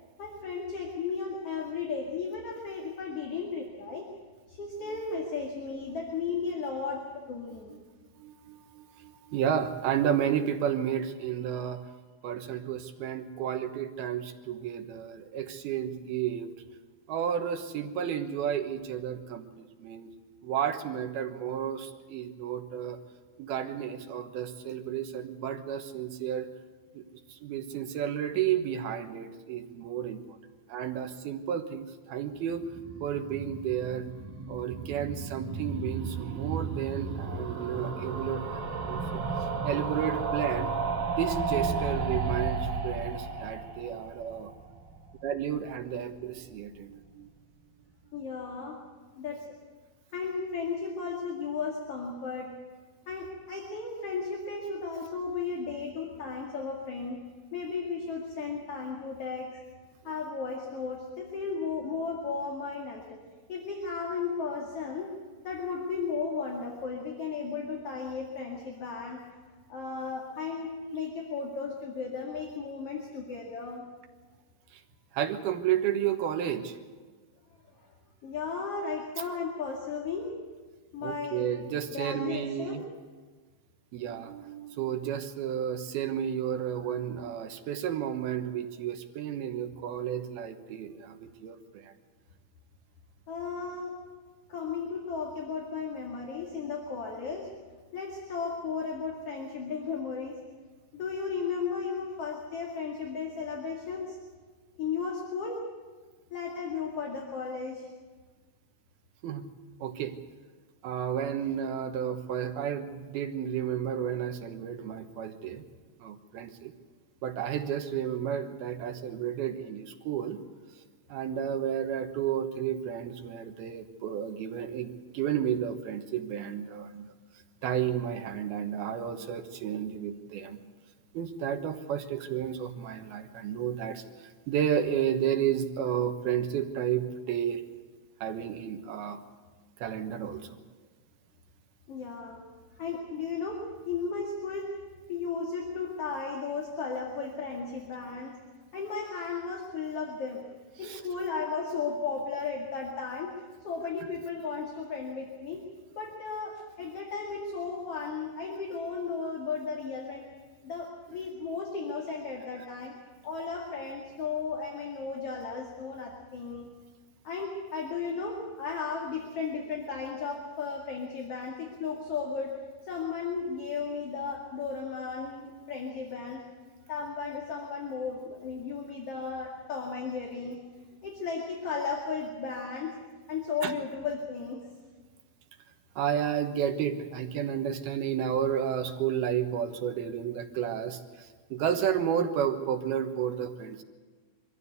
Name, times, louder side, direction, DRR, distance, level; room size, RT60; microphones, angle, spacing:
voice 1, 0.2-4.1 4.5-7.7 48.1-48.8 49.2-49.6 50.1-52.5 53.1-57.2 57.5-59.6 60.0-63.2 63.5-65.1 65.4-69.2 69.7-73.8 77.8-77.9 78.2-80.3 80.9-81.5 81.9-82.8 93.3-93.9 94.5-97.5 97.9-100.4 100.9-104.2 104.8-105.6 106.3-107.9 141.9-142.4 142.8-144.8 145.1-148.3 148.7-150.4 150.8-153.4 153.6-155.6 155.9-160.2 160.6-162.9 163.2-166.7 167.2-172.6 172.9-176.4 176.9-180.6 181.0-182.9 183.3-184.6, left 5 dB, 45° left, -1 dB, 2.9 m, -35 dB
voice 2, 8.2-11.8 12.2-16.5 17.1-20.1 20.4-23.0 23.4-26.5 26.9-27.0 27.3-30.2 30.7-32.7 33.0-34.1 34.5-39.2 39.6-40.7 41.0-44.5 45.2-47.3 74.7-74.8 75.1-76.8 81.0-82.8 83.9-91.9 109.2-109.5 109.8-110.2 110.8-115.6 116.0-116.7 117.2-120.4 121.1-127.1 127.6-130.6 131.1-137.6 138.2-139.2 139.8-140.4 150.8-151.0 183.6-183.7 186.0-193.8, right 9 dB, 80° right, 6 dB, 3.1 m, -32 dB
sound 1, 32.5-45.6 45.9-46.0 46.2-46.3 46.5-46.6, right 4 dB, 55° right, 3.2 m, -33 dB
24.0 x 15.0 x 8.2 m, 1.4 s
omnidirectional pair, 4.4 m